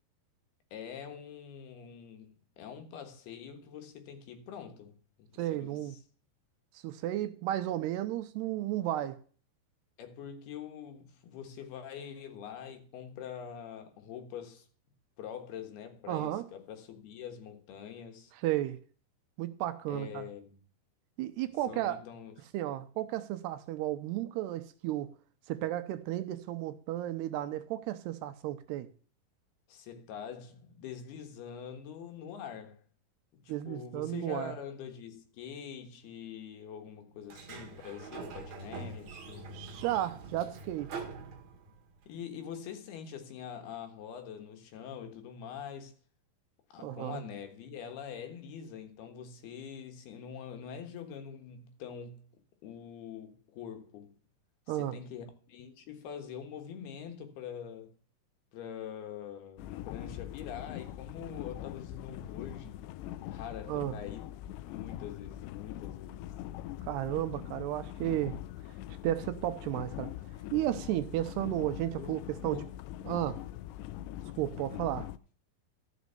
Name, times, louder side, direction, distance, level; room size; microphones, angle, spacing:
voice 1, 0.7-6.0 10.0-14.7 15.2-18.3 19.9-20.6 21.7-22.4 29.7-32.8 33.4-39.5 42.1-45.9 46.7-52.2 52.6-54.1 54.7-57.9 58.5-62.9 63.3-64.3 64.6-66.4 71.9-72.3 72.5-72.8, left 8 dB, 70° left, 3.3 m, -44 dB
voice 2, 5.4-6.0 6.8-9.2 16.1-16.5 18.4-18.8 19.4-20.3 21.2-22.0 22.5-25.1 25.5-28.9 33.5-34.6 39.5-41.1 46.8-47.2 54.7-55.0 63.7-64.0 66.9-68.4 69.0-70.1 70.5-72.6 73.1-73.4 74.4-75.1, right 14 dB, 80° right, 2.8 m, -33 dB
Sliding door, 37.2-42.0, right 4 dB, 50° right, 2.4 m, -44 dB
sound 1, 59.6-75.2, left 13 dB, 85° left, 2.8 m, -42 dB
13.5 x 6.2 x 6.9 m
omnidirectional pair, 4.9 m